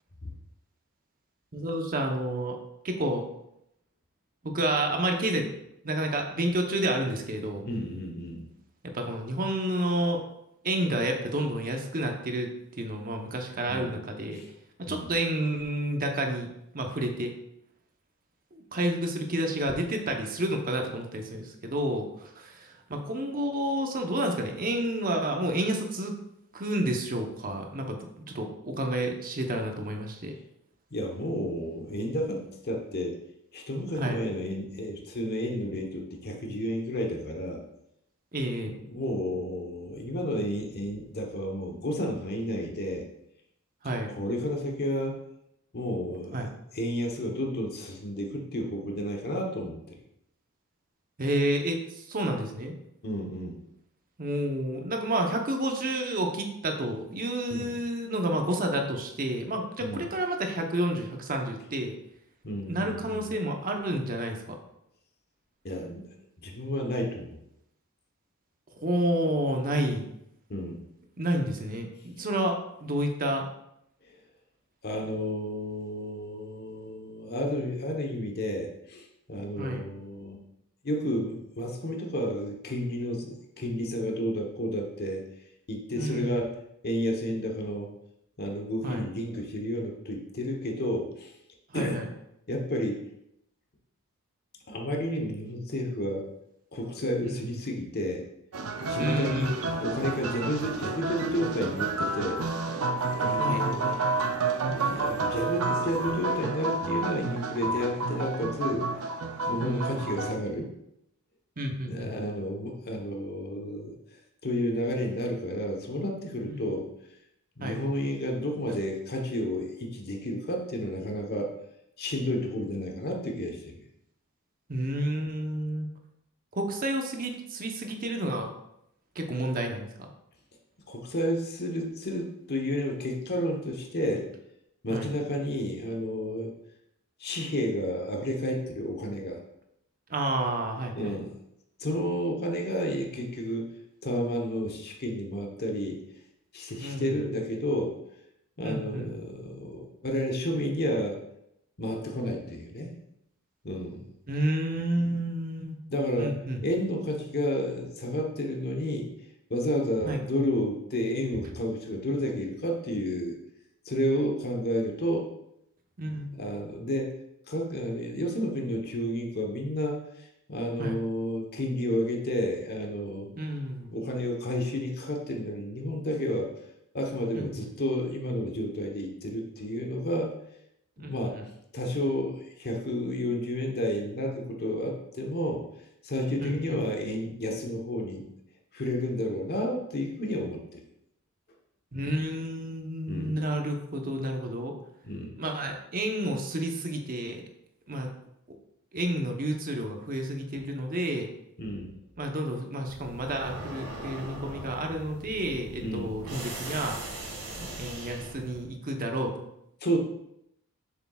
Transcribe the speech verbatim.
そうしたら、あの、結構、僕はあまり経済、なかなか勉強中ではあるんですけれど、うんうんやっぱこの日本の円がやっぱどんどん安くなってるっていうのもまあ昔からあるうん。中で、まあちょっと円高にまあ触れて回復する兆しが出てたりするのかなとか思ったりするんですけど、まあ、今後、そのどうなんですかね、円はもう円安続くんでしょうか、なんかちょっとお考え知れたらなと思いまして。いや、もう円高って言ったって、一昔はい。前の円、え普通の円のレートってひゃくじゅうえんくじゅうえんくらいだから、ええ、もう今の円円高はもう誤差の範囲内で、はい。これから先はもうはい。円安がどんどん進んでいくっていう方向じゃないかなと思ってる。えー、え、そうなんですね。うんうんもう、なんかまあ、ひゃくごじゅうを切ったというんうのがまあ誤差だとして、まあ、じゃあこれかうんらまたひゃくよんじゅう、ひゃくさんじゅうってうんうんうんうなる可能性ん。もあるんじゃないですか。いや、自分はないと思ほー、ない、う。うん。ないんですね。それはどういった、あのーある、ある意味で、あのはい、ーよくマスコミとか金利の、金利差がどうだこうだって言って、うそれがん、円安円高の、あの動きはい、にリンクしているようなこと言ってるけど、はい、はい、やっぱりあまりにも日本政府は国債をうん、すりすぎて、うその場にん、お金がジャブジャブ状態になってて、あはい、のジャブジャブ状態になるっていうのはインフレであって、なおかつ物の価値が下がる。うん、うん、あの、あの、という流れになるから、そうなってくるうん、うんと、日はい。本円がどこまで価値を維持できるかっていうのはなかなかしんどいところじゃないかなっていう気がしている。うーん。国債を過ぎ、吸いすぎてるのが結構問題なんですか？国際する、するというよりも結果論として、街はい。中にあの紙幣が溢れ返ってるお金が、ああ、はいはい。うん、そのお金が結局タワマンの資金に回ったりしうん、してるんだけど、あうん、うん。の我々庶民には回ってこないというね。うん、うーん。だからうん、うん。円の価値が下がってるのにわざわざはい。ドルを売って円を買う人がどれだけいるかっていう、それを考えると、うん。あので各よその国の中央銀行はみんなあはい。の金利を上げてあのうん。お金を回収にかかってるのに、日本だけはあくまでうん。もずっと今の状態でいってるっていうのが、うん。うまあん。多少ひゃくよんじゅうえん台になることはあっても、最終うん。的には円安の方に触れるんだろうなっていうふうには思ってる。うーん。うん。なるほど、なるほど。うん。まあ、円をすりすぎて、まあ、円の流通量が増えすぎているので、うん。まあ、どんどん、まあ、しかもまだ増える見込みがあるので、えうん。っと、基本的には、まあ円安に行くだろうと。そう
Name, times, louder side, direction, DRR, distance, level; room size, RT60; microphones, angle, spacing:
voice 1, 1.5-2.6 2.8-3.3 4.4-5.6 5.8-7.6 8.8-10.2 10.6-12.5 12.8-14.4 14.8-16.5 16.7-17.3 18.5-26.1 26.5-28.0 28.3-30.3 34.0-34.2 38.3-38.8 43.8-44.1 46.3-46.5 51.2-52.7 54.2-62.0 62.7-64.6 68.8-70.1 71.2-73.5 79.6-79.9 85.9-86.4 88.8-89.1 91.7-92.1 97.2-97.6 98.9-99.7 103.4-103.6 109.6-110.3 111.6-112.1 116.5-116.6 117.6-117.8 124.7-125.9 126.5-128.5 129.1-130.1 134.9-135.2 140.1-141.2 146.8-147.1 148.6-149.1 154.3-155.8 156.2-156.6 160.0-160.2 166.0-166.5 170.8-171.0 173.4-174.0 177.3-177.7 181.0-181.5 186.4-186.8 191.9-194.7 195.4-197.4 197.9-198.1 198.9-201.3 202.2-207.0 207.6-209.5, right 1 dB, 40° right, 3 dB, 0.9 m, -30 dB
voice 2, 7.7-8.4 13.7-13.9 14.3-14.5 14.9-15.1 30.9-33.2 33.5-37.6 38.9-43.0 44.2-45.2 45.7-46.4 46.7-49.9 53.0-53.6 57.5-57.7 59.8-60.0 62.4-63.2 65.6-66.1 66.4-67.4 70.5-70.8 74.8-80.4 80.8-85.2 85.7-86.5 86.8-87.9 88.4-91.3 91.7-92.0 92.5-93.0 94.7-96.3 96.7-98.2 98.9-99.5 99.8-102.4 103.0-104.0 104.7-108.9 109.5-110.7 111.9-114.0 114.4-116.9 117.6-121.5 122.0-123.8 130.9-134.3 134.8-136.5 137.2-139.4 140.9-141.3 141.8-143.7 144.0-146.0 146.5-148.0 148.6-151.2 151.8-152.9 153.6-154.1 155.9-156.4 156.6-159.1 159.5-163.3 163.8-165.3 166.3-167.2 167.5-173.3 173.9-176.5 176.9-180.3 181.0-181.4 181.7-185.7 186.0-188.2 188.7-190.8 193.1-193.3 195.0-195.3 201.6-201.9 205.8-206.2 209.8-210.0, equal, 50° left, 1 dB, 1.1 m, -31 dB
sound 1, 98.5-110.4, right 3 dB, 70° right, 0.5 m, -30 dB
sound 2, 202.9-208.6, right 2 dB, 90° right, 2.2 m, -40 dB
6.9 x 6.5 x 2.4 m, 0.78 s
head